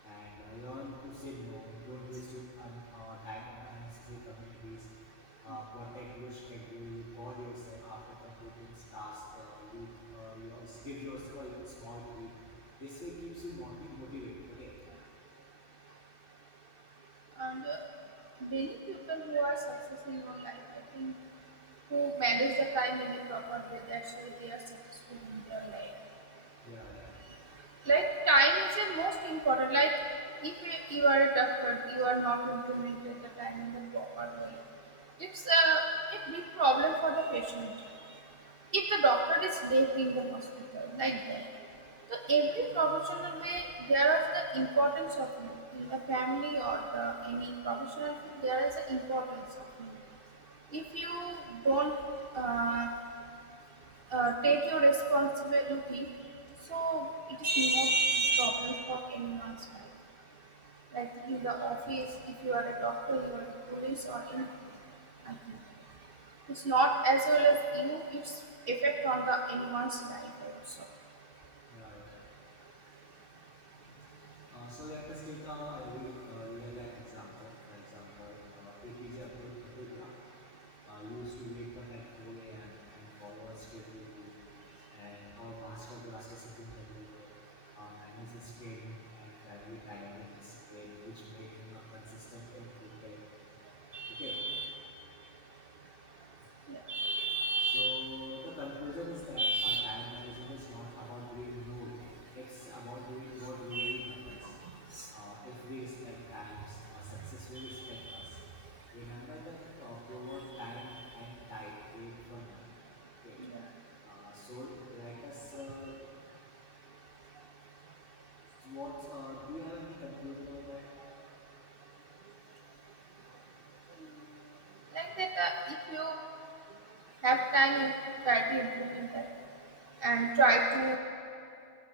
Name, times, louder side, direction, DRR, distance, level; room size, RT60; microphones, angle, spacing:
voice 1, 0.0-4.9 5.4-12.3 12.8-14.7 26.6-27.2 59.2-59.4 71.7-72.3 73.4-80.2 80.8-84.4 84.9-87.3 87.7-93.2 94.1-94.4 97.6-102.0 102.3-104.5 105.1-108.4 108.9-112.7 113.2-113.4 114.0-115.9 118.6-120.9 123.1-123.2 125.0-125.1, left 1 dB, 70° left, -7 dB, 2.7 m, -46 dB
voice 2, 17.4-17.8 18.4-18.7 19.1-19.6 20.1-20.5 20.9-21.1 21.9-24.6 25.3-25.9 27.9-29.9 30.4-34.5 35.5-35.8 36.1-37.7 38.7-40.4 40.7-41.4 42.1-48.2 48.4-49.4 49.8-49.9 50.7-51.9 52.3-52.9 54.1-56.1 56.7-57.1 57.4-59.5 60.9-62.1 62.4-64.5 65.3-65.4 66.6-68.0 68.7-70.5 93.9-94.7 96.7-98.0 99.4-99.8 103.7-103.9 107.6-107.7 108.1-108.2 113.4-113.5 124.9-125.5 125.9-126.1 127.2-127.9 128.3-129.3 130.0-131.0, right 3 dB, 55° right, 3 dB, 1.0 m, -30 dB
17.5 x 17.5 x 4.6 m, 2.5 s
omnidirectional pair, 1.2 m